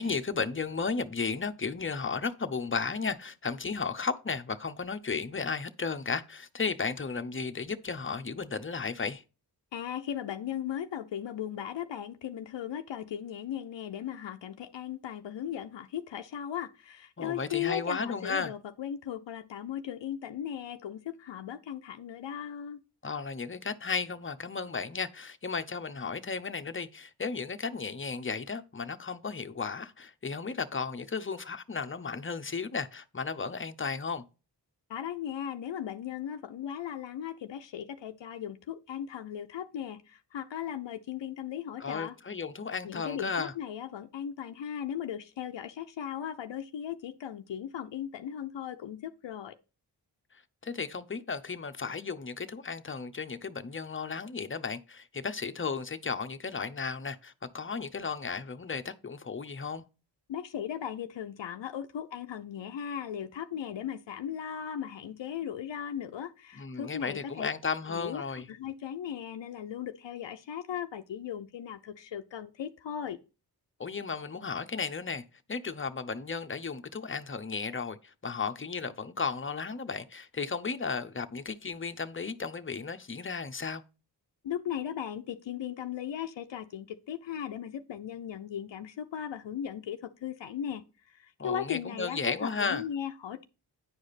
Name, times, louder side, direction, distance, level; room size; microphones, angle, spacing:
voice 1, 0.0-9.2 17.2-18.5 23.0-34.2 41.8-43.5 50.6-59.8 66.5-68.5 73.8-83.8 91.4-92.8, left 5 dB, 30° left, 0.8 m, -34 dB
voice 2, 9.7-22.8 34.9-42.1 42.8-49.6 60.3-67.5 67.9-68.2 68.5-73.2 84.4-93.4, left 9 dB, 80° left, 0.7 m, -37 dB
9.6 x 4.9 x 4.1 m
cardioid pair, 60°, 44 cm